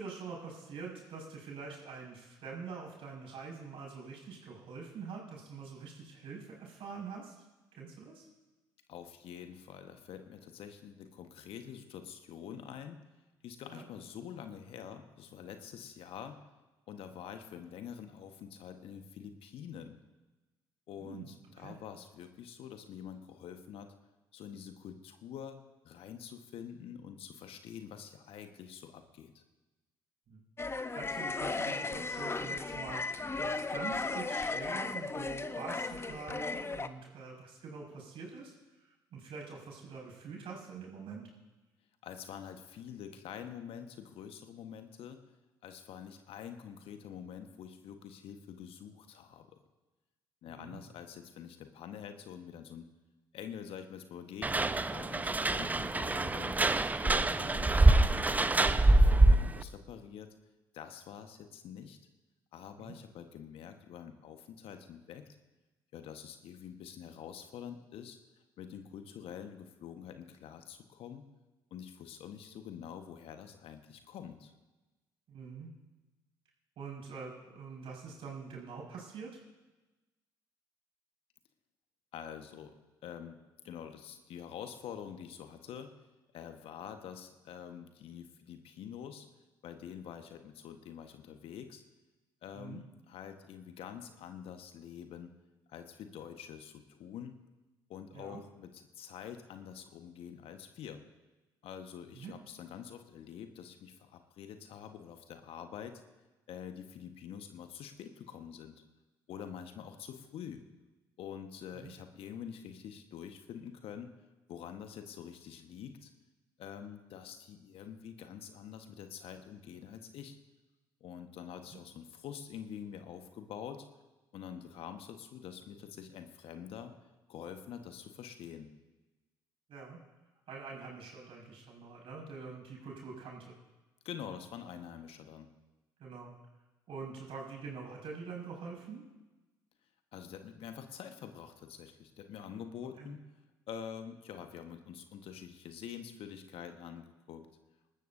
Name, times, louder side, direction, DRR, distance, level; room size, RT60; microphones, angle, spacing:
voice 1, 0.0-7.4 7.7-8.3 13.7-13.9 21.0-21.8 30.3-30.4 30.9-38.5 38.8-41.3 50.5-50.8 62.8-63.0 75.3-75.7 76.8-79.4 92.5-92.8 98.1-98.4 102.1-102.3 111.7-111.9 121.6-121.8 129.7-130.0 130.5-133.6 136.0-136.3 136.9-139.0 143.0-143.1, right 5 dB, 55° right, -3 dB, 5.4 m, -45 dB
voice 2, 8.9-13.0 13.4-16.4 16.9-20.0 20.9-23.9 24.3-25.6 25.8-29.4 42.0-45.2 45.6-49.6 50.4-52.9 53.3-56.6 57.0-60.3 60.7-62.0 62.5-65.3 65.9-68.2 68.6-71.2 71.7-74.5 82.1-82.7 83.0-83.4 83.6-85.9 86.3-89.3 89.6-91.8 92.4-95.3 95.7-97.3 97.9-101.0 101.6-106.0 106.5-108.8 109.3-110.6 111.2-114.1 114.5-116.1 116.6-120.4 121.0-123.9 124.3-126.9 127.3-128.7 134.0-135.5 140.1-143.2 143.7-147.5, left 8 dB, 60° left, 7 dB, 1.3 m, -46 dB
sound 1, 30.6-36.9, left 3 dB, 20° left, 0.8 m, -36 dB
sound 2, 54.4-59.6, right 2 dB, 15° right, 0.6 m, -25 dB
26.5 x 13.0 x 2.7 m, 1.1 s
figure-of-eight pair, 50°, 11 cm